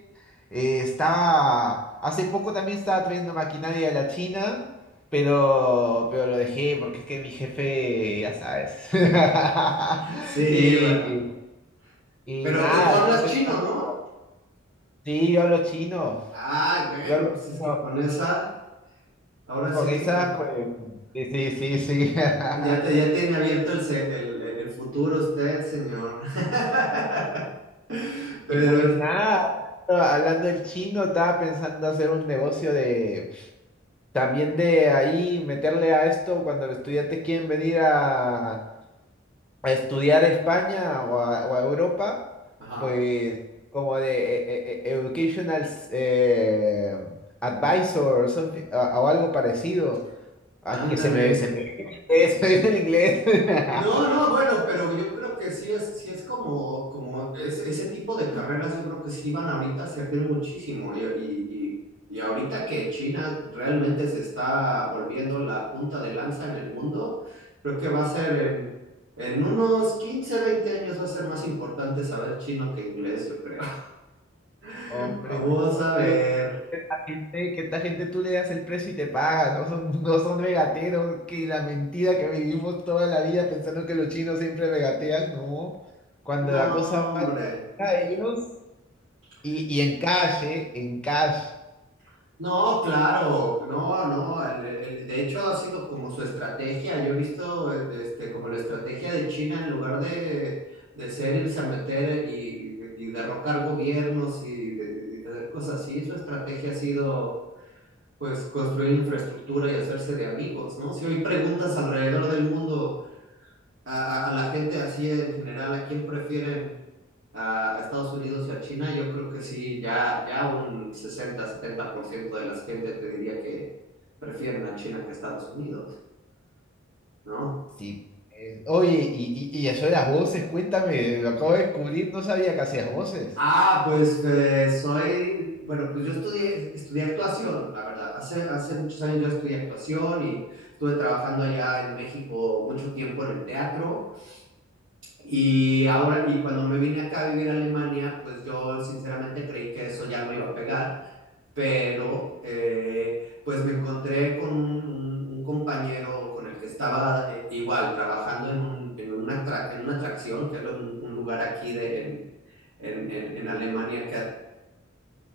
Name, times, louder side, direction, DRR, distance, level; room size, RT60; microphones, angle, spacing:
voice 1, 0.5-4.6 5.1-11.2 12.3-13.2 13.8-13.9 15.1-16.2 17.0-17.8 19.7-22.8 28.5-33.5 34.1-38.6 39.6-42.2 42.8-43.4 43.7-50.0 50.6-53.8 74.9-75.4 75.7-76.2 76.9-85.7 86.3-87.5 87.8-88.4 89.4-91.5 127.8-128.0 128.3-133.3, left 1 dB, 5° left, 1 dB, 0.9 m, -24 dB
voice 2, 10.0-11.1 12.4-13.9 16.3-17.6 17.8-18.5 19.5-20.3 22.5-27.4 27.9-29.0 42.6-42.9 50.7-51.4 53.7-61.7 62.1-68.7 69.2-73.8 74.6-76.5 86.4-87.6 92.4-100.6 101.0-107.3 108.2-112.9 113.9-116.7 117.3-123.6 124.2-125.8 127.2-127.5 133.4-144.4 145.2-150.9 151.6-162.2 162.8-164.2, right 1 dB, 75° right, -10 dB, 2.6 m, -27 dB
6.0 x 4.5 x 5.6 m, 0.98 s
head